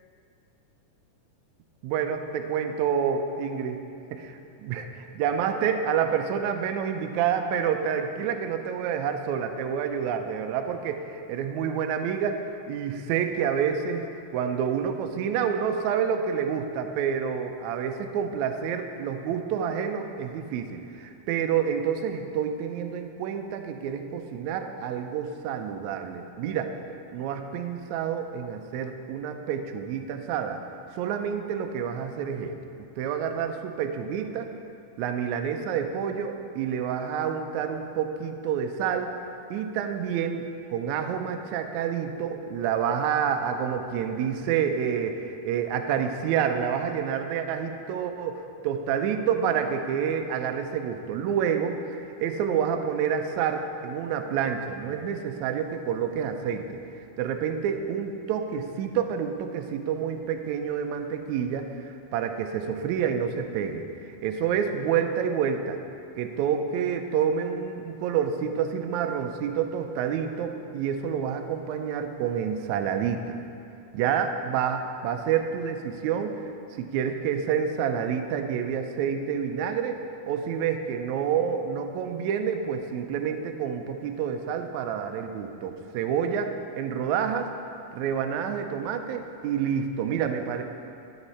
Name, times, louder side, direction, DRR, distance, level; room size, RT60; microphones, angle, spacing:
voice 1, 1.8-3.8 4.1-4.9 5.2-26.7 27.1-30.6 30.9-32.5 33.0-34.5 35.0-39.1 39.5-51.8 52.2-56.8 57.2-65.8 66.2-73.4 73.9-76.5 76.8-80.0 80.3-87.5 87.9-90.6, right 7 dB, 80° right, 6 dB, 1.8 m, -28 dB
13.0 x 8.3 x 4.3 m, 2.5 s
omnidirectional pair, 3.7 m